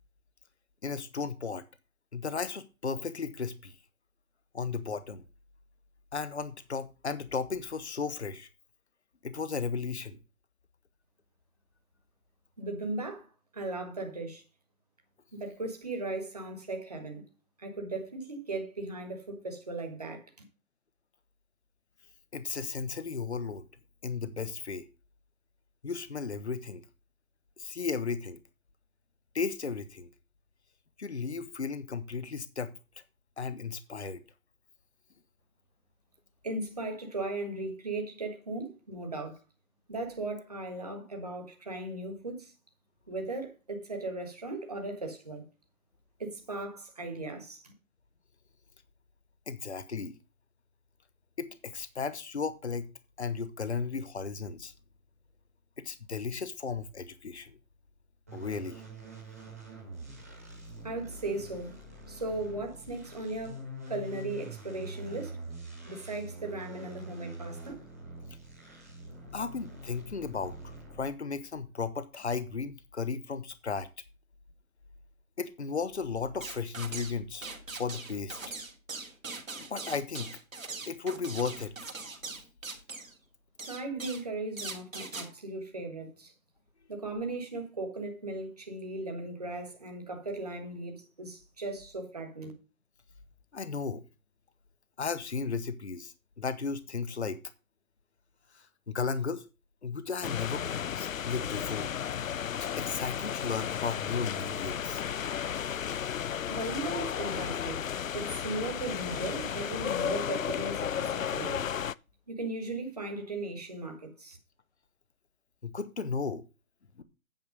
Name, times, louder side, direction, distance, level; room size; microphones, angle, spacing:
voice 1, 0.8-1.6 2.1-3.7 4.5-5.2 6.1-8.5 9.2-10.2 22.3-23.7 24.0-24.8 25.8-26.8 27.6-28.4 29.3-30.1 31.0-32.7 33.4-34.2 49.5-50.1 51.4-52.9 53.2-54.7 55.8-57.6 58.3-58.8 69.3-73.9 75.4-77.5 77.7-78.4 79.7-80.3 80.9-81.7 93.5-94.0 95.0-97.4 98.5-99.4 99.8-101.9 102.5-105.0 115.6-116.4 117.0-117.1, left 5 dB, 50° left, 1.0 m, -35 dB
voice 2, 12.6-13.3 13.5-14.4 15.3-17.2 17.6-20.2 36.4-39.4 39.9-42.5 43.1-45.4 46.2-47.7 60.8-61.7 62.1-63.6 63.9-65.4 65.8-67.8 83.6-86.3 86.9-92.5 106.5-107.8 108.1-111.7 112.3-114.4, right 2 dB, 30° right, 1.5 m, -37 dB
sound 1, 58.3-71.2, right 1 dB, 10° right, 1.4 m, -45 dB
sound 2, 76.4-77.2 77.4-83.1 83.6-84.3 84.6-85.3, right 3 dB, 70° right, 2.7 m, -41 dB
sound 3, 100.2-111.9, left 9 dB, 70° left, 0.5 m, -34 dB
9.4 x 6.2 x 5.1 m
hypercardioid pair, 180°, 41 cm